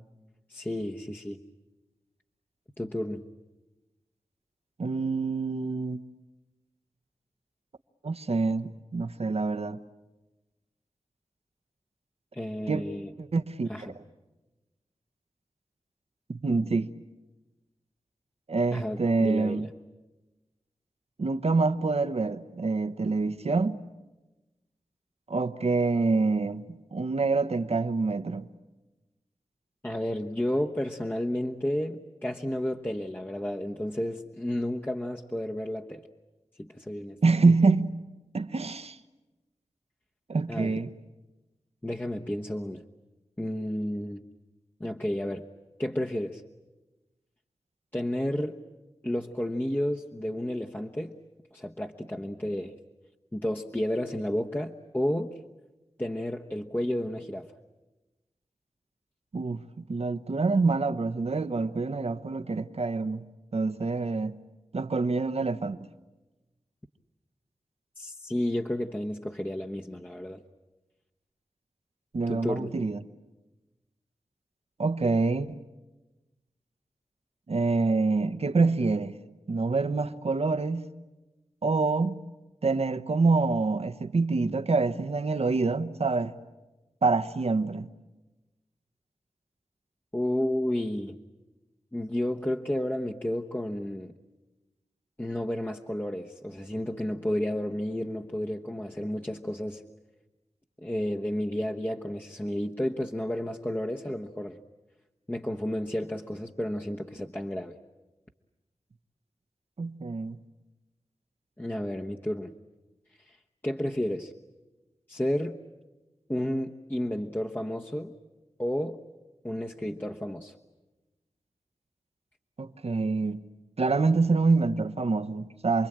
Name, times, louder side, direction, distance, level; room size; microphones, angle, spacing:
voice 1, 0.5-1.4 2.8-3.2 12.3-13.1 13.7-13.9 18.7-19.7 29.8-36.0 36.6-37.2 40.5-40.8 41.8-42.8 43.4-44.2 44.8-45.5 45.8-46.4 47.9-48.6 49.0-51.2 51.5-52.7 53.3-55.4 56.0-57.5 68.0-70.4 72.3-72.7 90.1-91.2 91.9-94.1 95.2-99.8 100.8-104.6 105.3-107.8 111.6-112.5 113.3-113.4 113.6-114.3 115.1-115.6 116.3-118.1 118.6-119.0 119.4-120.5, left 1 dB, 15° left, 1.1 m, -31 dB
voice 2, 4.8-6.0 8.0-9.8 12.7-12.8 13.2-14.0 16.3-16.9 18.5-19.7 21.2-23.8 25.3-28.5 37.2-37.9 38.3-39.0 40.3-40.9 59.3-63.2 63.5-64.4 64.7-65.8 72.1-73.0 74.8-75.6 77.5-79.1 79.5-80.9 81.6-82.2 82.6-86.3 87.0-87.9 109.8-110.4 122.6-123.4 123.8-125.9, right 3 dB, 60° right, 1.1 m, -26 dB
29.0 x 22.0 x 8.9 m
wide cardioid pair, 60°, 12 cm